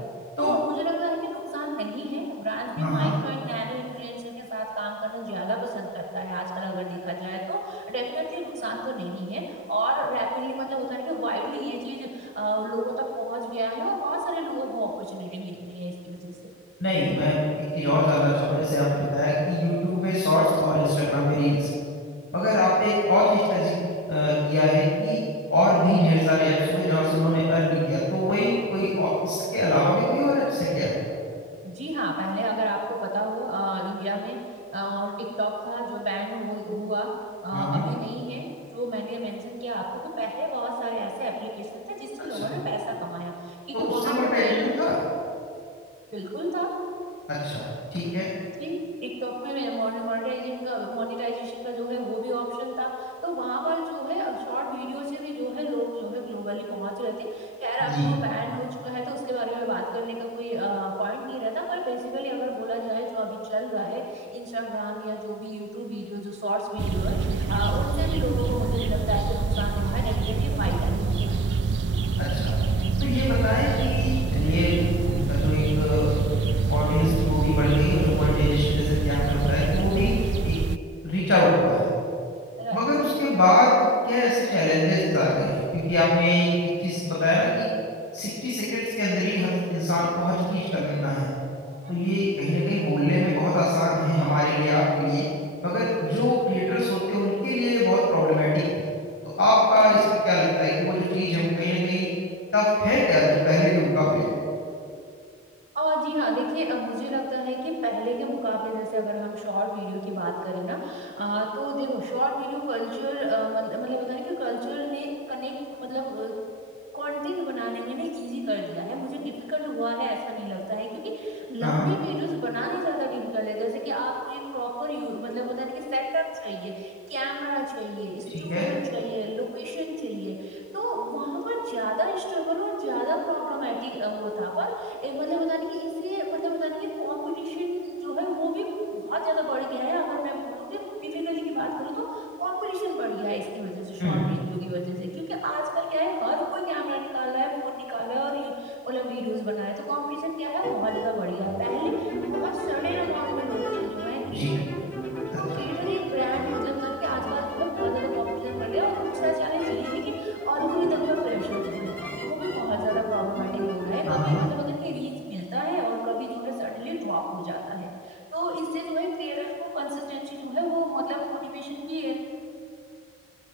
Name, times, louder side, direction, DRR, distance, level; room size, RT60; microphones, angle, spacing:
voice 1, 0.4-16.3 22.6-22.7 31.6-34.4 34.7-37.1 37.4-44.9 46.1-46.7 48.6-71.4 74.7-74.9 80.3-80.4 82.6-82.8 91.7-91.9 96.1-96.2 99.7-99.9 104.2-104.3 105.7-116.3 116.9-138.6 138.9-154.9 155.3-172.2, right 1 dB, 40° right, -2 dB, 6.4 m, -30 dB
voice 2, 2.8-3.1 16.8-17.4 17.7-21.7 22.3-23.7 24.0-25.2 25.5-30.9 37.5-37.8 42.4-42.5 43.7-44.9 47.3-48.3 57.8-58.1 72.2-72.5 73.0-76.1 76.7-80.2 80.4-80.5 81.0-81.9 82.7-87.7 88.1-91.3 91.9-95.3 95.6-98.6 99.4-102.1 102.5-104.2 121.6-121.8 128.3-128.7 144.0-144.2 154.3-154.5 155.3-155.6 164.0-164.4, left 1 dB, 85° left, -5 dB, 6.9 m, -23 dB
sound 1, 66.8-80.8, right 4 dB, 75° right, 0.5 m, -25 dB
sound 2, 150.6-164.5, right 1 dB, 10° left, 2.0 m, -34 dB
22.5 x 19.0 x 9.5 m, 2.4 s
head